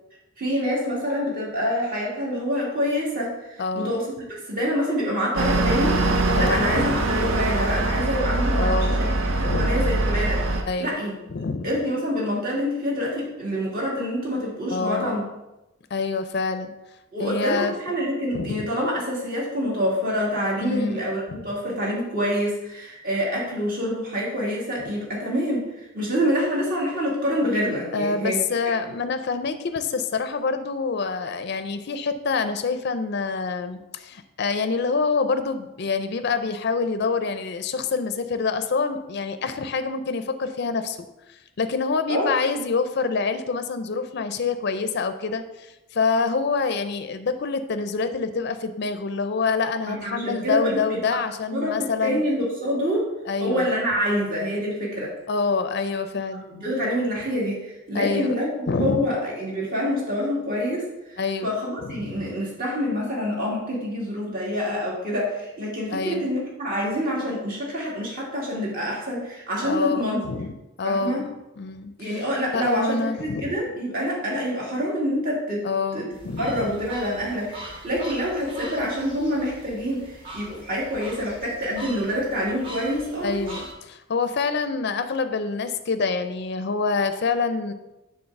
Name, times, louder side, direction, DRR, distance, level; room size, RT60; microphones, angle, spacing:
voice 1, 0.4-11.1 11.6-15.2 17.1-28.4 42.1-42.3 49.9-51.2 51.5-51.8 52.0-53.1 53.4-55.1 56.5-70.2 70.8-71.2 72.0-75.7 75.9-76.1 76.4-83.4, equal, 45° right, -4 dB, 2.4 m, -26 dB
voice 2, 3.6-4.0 6.3-6.7 8.5-9.0 9.5-9.7 10.7-11.0 11.3-11.7 14.7-15.2 15.9-16.7 17.2-17.7 18.3-18.7 20.6-21.0 21.3-21.4 27.9-41.0 41.3-52.2 53.3-53.7 55.3-56.4 57.9-58.3 58.7-59.0 61.2-61.5 61.8-62.4 65.9-66.3 69.6-70.5 70.8-71.3 71.6-72.2 72.5-73.5 75.6-76.7 83.2-87.7, left 4 dB, 55° left, 9 dB, 0.5 m, -26 dB
sound 1, 5.4-10.6, right 2 dB, 80° right, 0.8 m, -22 dB
sound 2, 76.1-83.7, equal, 25° right, 1.2 m, -42 dB
7.1 x 3.7 x 6.4 m, 0.97 s
head